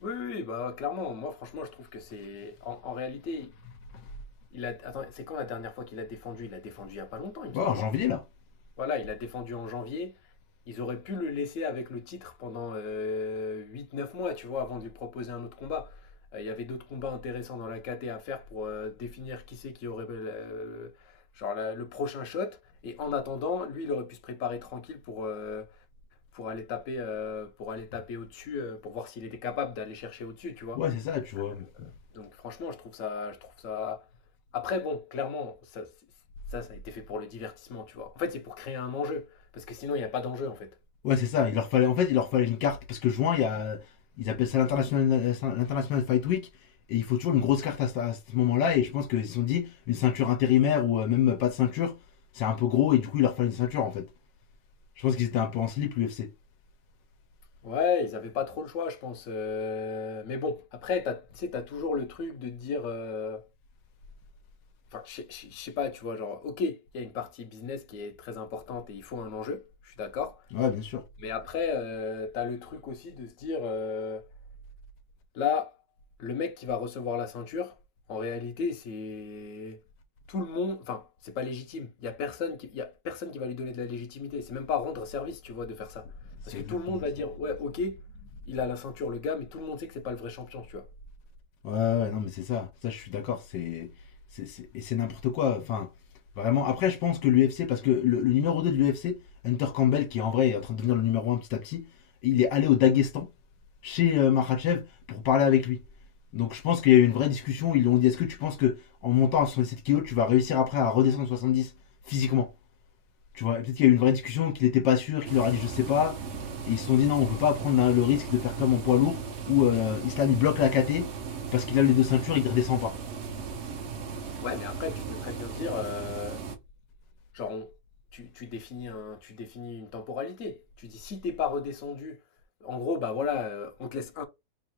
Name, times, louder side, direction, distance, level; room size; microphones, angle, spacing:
voice 1, 0.0-3.5 4.5-7.9 8.8-10.1 10.7-16.0 16.3-22.6 22.8-25.7 26.3-30.8 31.7-34.0 34.5-35.9 36.5-39.3 39.5-40.7 57.6-63.4 64.9-70.4 71.2-74.3 75.3-75.7 76.2-77.7 78.1-79.8 80.3-86.1 86.5-88.0 88.5-90.9 124.4-126.4 127.3-127.7 128.1-132.2 132.6-134.2, left 5 dB, 60° left, 0.9 m, -34 dB
voice 2, 7.5-8.2 30.7-31.9 41.0-43.8 44.2-46.5 46.9-52.0 52.4-54.1 55.0-56.3 70.5-71.0 86.5-87.0 91.6-93.9 94.4-95.9 96.4-99.2 99.4-101.9 102.2-103.3 103.8-105.8 106.3-108.8 109.0-111.7 112.1-112.5 113.3-116.2 116.7-121.1 121.5-123.0, left 10 dB, 85° left, 1.4 m, -25 dB
sound 1, 115.2-126.6, right 5 dB, 55° right, 0.8 m, -37 dB
3.6 x 2.4 x 4.2 m
omnidirectional pair, 1.9 m